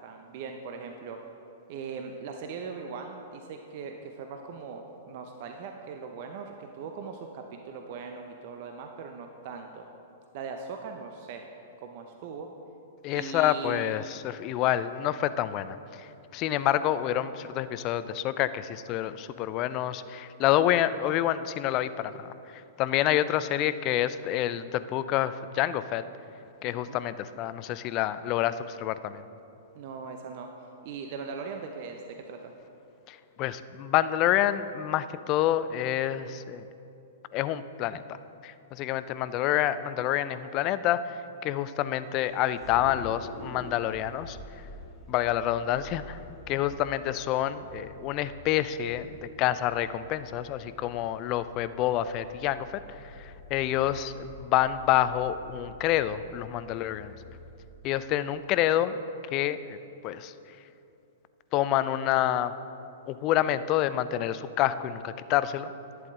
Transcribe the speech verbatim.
También, por ejemplo, eh, la serie de Obi-Wan dice que, que fue más como nostalgia, que lo bueno, que tuvo como sus capítulos buenos y todo lo demás, pero no tanto. La de Ahsoka no sé cómo estuvo. Esa y... pues igual, no fue tan buena. Sin embargo, hubieron ciertos episodios de Ahsoka que sí estuvieron súper buenos. La de Obi-Wan sí no la vi para nada. También hay otra serie que es el The Book of Jango Fett, que justamente está, no sé si la lograste observar también. No, esa no. ¿Y The Mandalorian de qué es? ¿De qué trata? Pues Mandalorian más que todo es, es un planeta. Básicamente Mandalorian, Mandalorian es un planeta que justamente habitaban los mandalorianos, valga la redundancia, que justamente son eh, una especie de cazarrecompensas, así como lo fue Boba Fett y Jango Fett. Ellos van bajo un credo, los Mandalorians. Ellos tienen un credo que, pues, toman una, un juramento de mantener su casco y nunca quitárselo.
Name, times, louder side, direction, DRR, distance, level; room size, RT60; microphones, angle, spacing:
voice 1, 0.0-1.2 1.7-9.9 10.3-11.4 11.8-12.5 13.1-14.0 26.6-27.0 29.7-32.5, right 5 dB, 50° right, 4 dB, 0.6 m, -40 dB
voice 2, 13.0-26.0 26.6-29.2 33.1-36.7 37.3-38.0 38.4-41.2 41.4-44.4 45.1-46.2 46.5-49.1 49.4-57.1 57.8-59.0 59.3-59.8 60.0-60.3 61.5-62.5 63.1-65.7, left 12 dB, 35° left, 14 dB, 0.4 m, -28 dB
Vehicle, 42.0-57.5, left 1 dB, 5° right, 2.2 m, -48 dB
11.0 x 9.2 x 3.7 m, 2.8 s
figure-of-eight pair, 110°, 0 cm